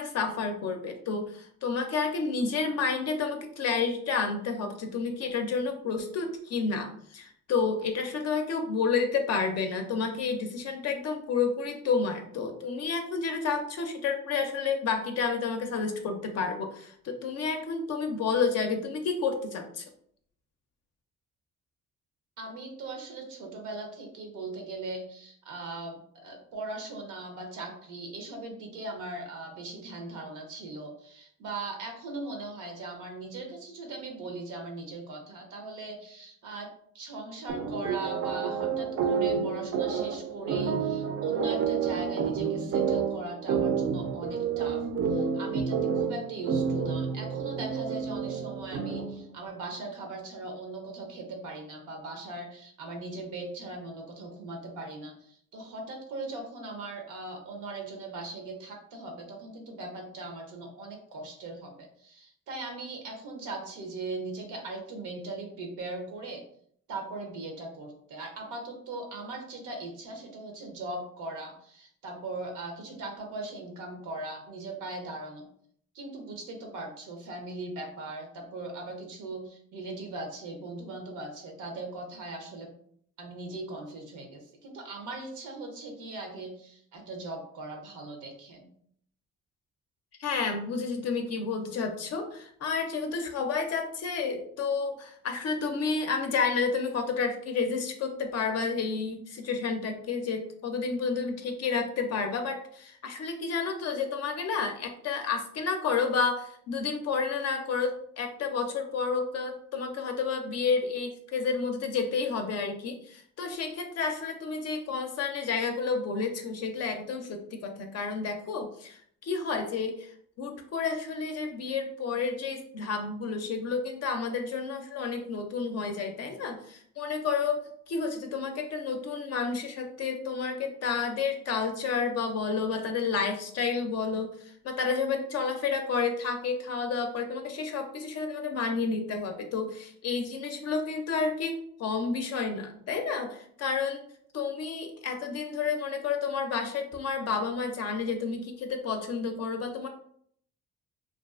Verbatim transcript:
Suffer করবে। তো তোমাকে আগে নিজের মাইন্ডে তোমাকে ক্ল্যারিটিটা আনতে হবে যে তুমি কি এটার জন্য প্রস্তুত কি না। তো এটা আসলে তোমাকে কেউ বলে দিতে পারবে না, তোমাকে এই ডিসিশনটা একদম পুরোপুরি তোমার। তো তুমি এখন যেটা চাচ্ছ সেটার উপরে আসলে বাকিটা আমি তোমাকে সাজেস্ট করতে পারবো। তো তুমি এখন তুমি বলো যে আগে তুমি কি করতে চাচ্ছ। আমি তো আসলে ছোটবেলা থেকেই বলতে গেলে আহ আহ, পড়াশোনা বা চাকরি এসবের দিকে আমার আহ, বেশি ধ্যান ধারণা ছিল। বা এখনো মনে হয় যে আমার নিজের কাছে যদি আমি বলি যে আমার নিজের কথা, তাহলে আহ সংসার করা বা হঠাৎ করে পড়াশোনা শেষ করেই অন্য একটা জায়গায় নিজেকে সেটেল করাটা আমার জন্য অনেক টাফ। আমি এটাতে খুব একটা ইউজ টু না। এখনো দেখা যায় যে অনেক সময় আমি আমার বাসার খাবার ছাড়া অন্য কোথাও খেতে পারি না, বা বাসার আমার নিজের বেড ছাড়া আমি অন্য কোথাও ঘুমাতে পারি না। তো হঠাৎ করে যখন আমার আহ অন্য আরেকজনের বাসায় গিয়ে থাকতে হবে, তখন কিন্তু ব্যাপারটা আমার জন্য অনেক কষ্টের হবে। তাই আমি এখন চাচ্ছি যে নিজেকে আরেকটু মেন্টালি প্রিপেয়ার করে তারপরে বিয়েটা করতে। আর আপাতত আমার যেটা ইচ্ছা সেটা হচ্ছে জব করা, তারপর আহ, কিছু টাকা পয়সা ইনকাম করা, নিজের পায়ে দাঁড়ানো। কিন্তু বুঝতেই তো পারছো, ফ্যামিলির ব্যাপার, তারপর আবার কিছু রিলেটিভ আছে, বন্ধু বান্ধব আছে, তাদের কথায় আসলে আমি নিজেই কনফিউজ হয়ে গেছি। কিন্তু আমার ইচ্ছা হচ্ছে কি আগে একটা জব করা ভালো দেখে। হ্যাঁ, বুঝেছি তুমি কি বলতে চাচ্ছ। আর যেহেতু সবাই যাচ্ছে, তো আসলে তুমি, আমি জানি না যে তুমি কতটা আর কি রেজিস্ট করতে পারবা এই সিচুয়েশনটাকে, যে কতদিন পর্যন্ত তুমি ঠেকিয়ে রাখতে পারবা। বাট আসলে কি জানো তো, যে তোমাকে না একটা আজকে না করো বা দুদিন পরে না না করো, একটা বছর পর হোক, তা তোমাকে হয়তো বা বিয়ের এই ফেজের মধ্যে দিয়ে যেতেই হবে আর কি। তো সেক্ষেত্রে আসলে তুমি যে কনসার্নের জায়গাগুলো বলেছো সেগুলো একদম সত্যি কথা। কারণ দেখো কি হয় যে হুট করে আসলে যে বিয়ের পরের যে ধাপগুলো সেগুলো কিন্তু আমাদের জন্য আসলে অনেক নতুন হয়ে যায়, তাই না? মনে করো কি হচ্ছে যে তোমাকে একটা নতুন মানুষের সাথে তোমাকে তাদের কালচার বা বলো বা তাদের লাইফস্টাইল বলো বা তারা যেভাবে চলাফেরা করে থাকে খাওয়া দাওয়া করে, তোমাকে সেই সব কিছুর সাথে তোমাকে মানিয়ে নিতে হবে। তো এই জিনিসগুলো কিন্তু আর কি কম বিষয় না, তাই না? কারণ তুমি এতদিন ধরে মনে করো তোমার বাসায় তোমার বাবা মা জানে যে তুমি কি খেতে পছন্দ করো বা তোমার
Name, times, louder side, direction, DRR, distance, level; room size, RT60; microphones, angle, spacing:
voice 1, 0.0-19.8 90.2-120.1 120.4-144.0 144.3-149.9, left 5 dB, 55° left, 5 dB, 0.4 m, -30 dB
voice 2, 22.4-66.4 66.9-75.5 75.9-82.7 83.2-88.7, right 2 dB, 90° right, 2 dB, 0.7 m, -39 dB
sound 1, 37.5-49.3, right 6 dB, 50° right, 0.4 m, -29 dB
2.5 x 2.3 x 2.3 m, 0.64 s
cardioid pair, 90°, 30 cm